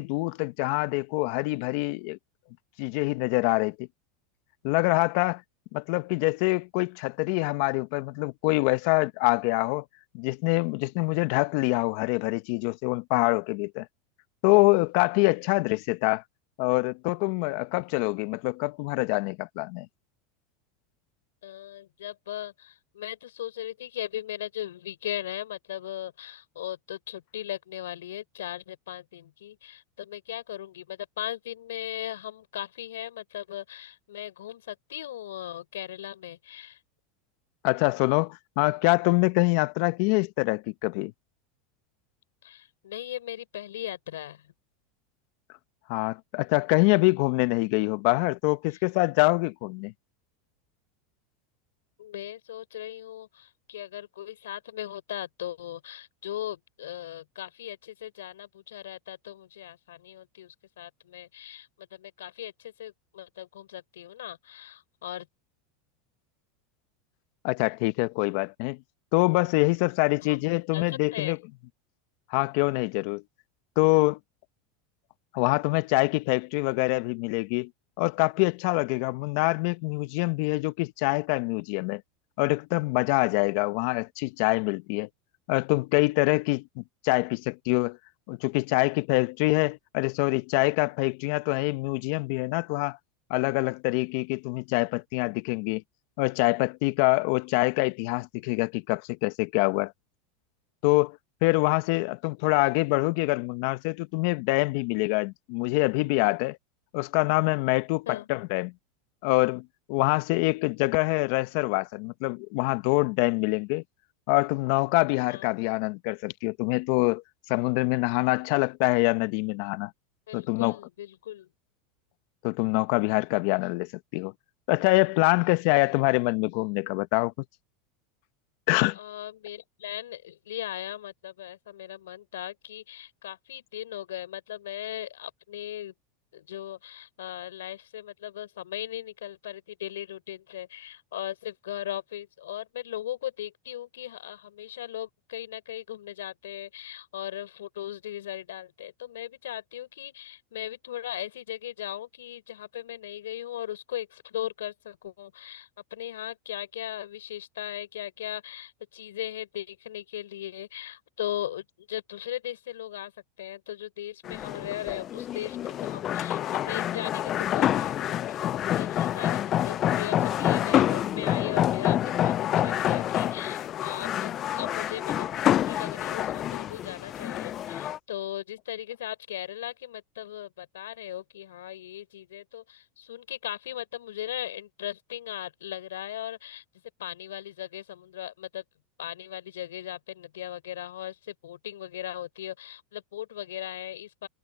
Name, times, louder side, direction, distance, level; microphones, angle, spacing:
voice 1, 0.0-2.2 2.8-3.9 4.6-5.4 5.7-9.8 10.1-13.9 14.4-16.2 16.6-19.9 37.6-41.1 45.9-49.9 67.4-68.8 69.1-71.4 72.3-73.2 73.8-74.2 75.3-77.7 78.0-82.0 82.4-85.1 85.5-88.0 88.3-93.0 93.3-95.8 96.2-99.9 100.8-106.6 106.9-108.7 109.2-113.8 114.3-117.2 117.5-119.9 120.3-120.8 122.4-124.3 124.7-127.3 128.7-129.0, left 25 dB, 65° left, 1.1 m, -25 dB
voice 2, 21.4-36.8 42.4-44.5 52.0-65.3 70.2-70.4 70.7-71.4 108.1-108.3 115.3-115.5 120.3-121.5 128.9-135.9 136.3-163.1 163.4-186.6 187.0-188.6 189.0-194.3, left 12 dB, 85° left, 6.3 m, -38 dB
sound 1, 164.3-178.0, left 12 dB, 40° left, 0.3 m, -27 dB
hypercardioid pair, 105°, 0 cm